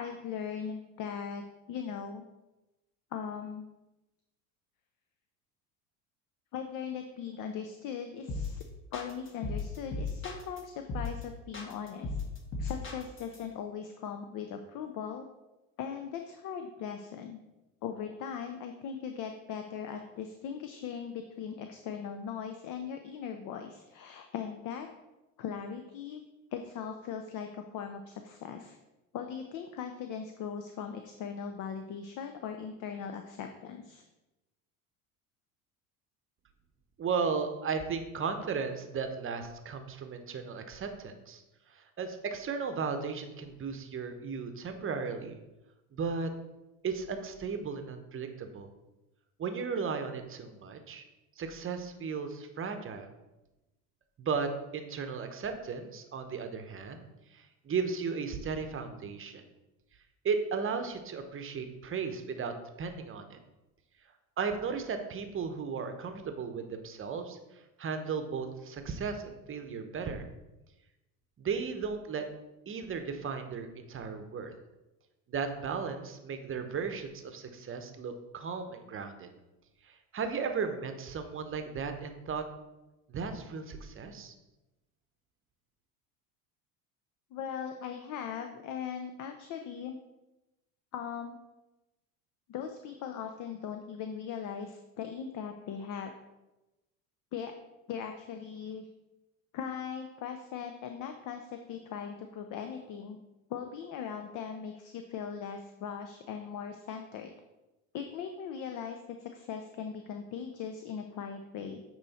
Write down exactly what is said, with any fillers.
I've learned that, you know, um, I've learned that being understood is or misunderstood is sometimes the price of being honest. Success doesn't always come with approval, and that's hard lesson. Over time, I think you get better at distinguishing between external noise and your inner voice. And that clarity itself feels like a form of success. Well, do you think confidence grows from external validation or internal acceptance? Well, I think confidence that lasts comes from internal acceptance. As external validation can boost your you temporarily, but it's unstable and unpredictable. When you rely on it too much, success feels fragile. But internal acceptance, on the other hand, gives you a steady foundation. It allows you to appreciate praise without depending on it. I've noticed that people who are comfortable with themselves handle both success and failure better. They don't let either define their entire worth. That balance makes their versions of success look calm and grounded. Have you ever met someone like that and thought, that's real success? Well, I have, and actually, um, those people often don't even realize the impact they have. They they're actually kind, present, and not constantly trying to prove anything. While being around them makes you feel less rushed and more centered. It made me realize that success can be contagious in a quiet way.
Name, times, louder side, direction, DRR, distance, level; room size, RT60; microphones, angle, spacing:
voice 1, 0.0-1.4 1.7-2.2 3.1-3.7 6.5-8.6 8.9-12.2 12.6-15.3 15.8-17.4 17.8-24.9 25.4-26.2 26.5-28.8 29.1-34.0 87.3-90.0 90.9-91.4 92.5-96.1 97.3-97.5 97.9-98.9 99.5-103.2 103.5-107.3 107.9-111.8, left 7 dB, 45° left, 6 dB, 0.6 m, -39 dB
sound 1, 8.3-8.6 8.9-10.6 10.9-11.2 11.5-13.4, left 3 dB, 30° left, 1.3 m, -35 dB
voice 2, 37.0-41.4 41.7-45.4 45.9-46.3 46.8-48.7 49.4-51.0 51.4-53.1 54.2-57.1 57.3-59.4 60.2-63.4 64.4-67.4 67.8-70.3 71.4-72.2 72.7-74.5 75.3-79.3 79.9-82.4 83.1-84.3, right 5 dB, 30° right, 7 dB, 0.8 m, -35 dB
8.7 x 3.1 x 4.1 m, 1.0 s
hypercardioid pair, 80°, 43 cm